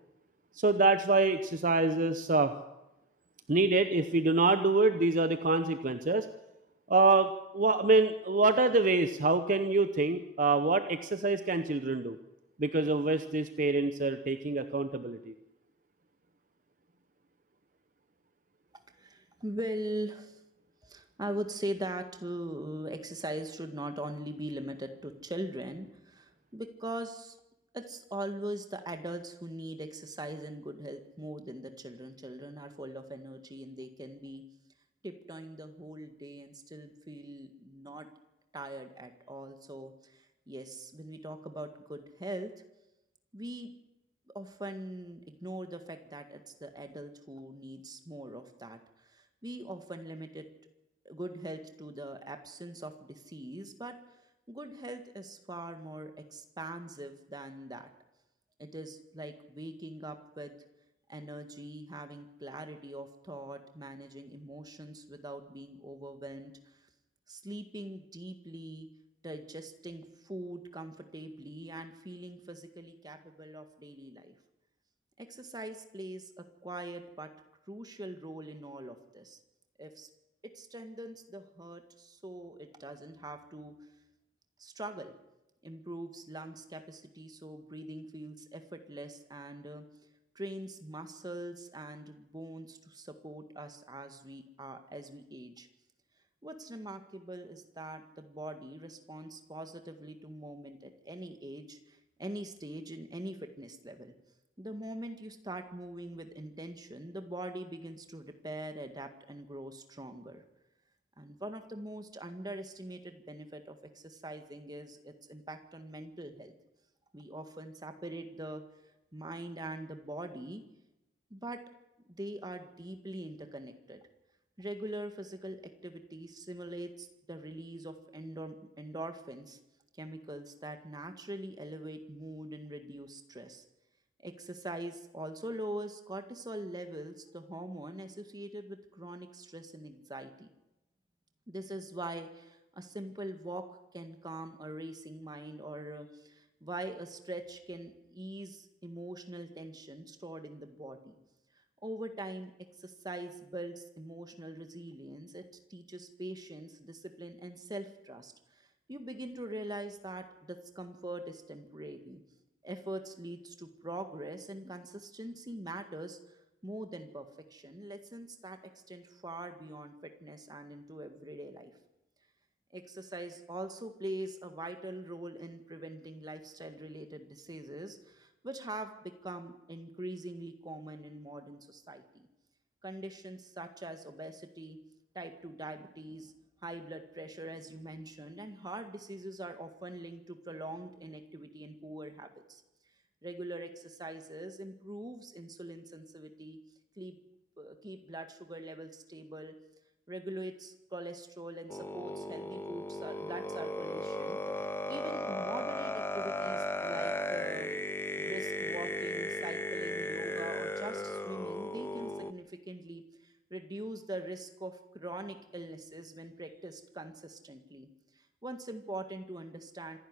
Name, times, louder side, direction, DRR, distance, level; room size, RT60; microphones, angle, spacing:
voice 1, 0.6-2.5 3.5-6.3 6.9-12.2 12.6-15.3, right 3 dB, 45° right, 10 dB, 0.9 m, -26 dB
voice 2, 18.9-20.4 20.8-27.4 27.7-34.4 35.0-38.1 38.5-42.5 43.3-43.7 44.3-50.5 51.1-54.2 54.5-57.9 58.6-60.6 61.1-66.8 67.3-68.9 69.2-74.3 75.2-77.3 77.7-79.4 79.8-80.1 80.4-83.7 84.6-85.1 85.6-89.8 90.4-95.7 96.4-104.1 104.6-110.4 111.2-116.5 117.1-118.6 119.1-120.6 121.3-121.6 122.1-124.0 124.6-129.6 130.0-133.6 134.2-140.5 141.5-143.7 143.9-151.1 151.8-152.5 152.8-155.4 155.7-162.2 162.6-166.4 166.6-171.7 172.7-182.3 182.8-184.8 185.2-186.3 186.6-192.6 193.2-196.6 197.0-197.2 197.6-199.5 200.1-204.4 204.9-207.7 208.2-217.9 218.4-220.0, right 1 dB, 20° right, 7 dB, 1.9 m, -43 dB
sound 1, 201.7-212.3, left 1 dB, 15° left, 0.8 m, -36 dB
26.0 x 11.5 x 9.9 m, 0.94 s
head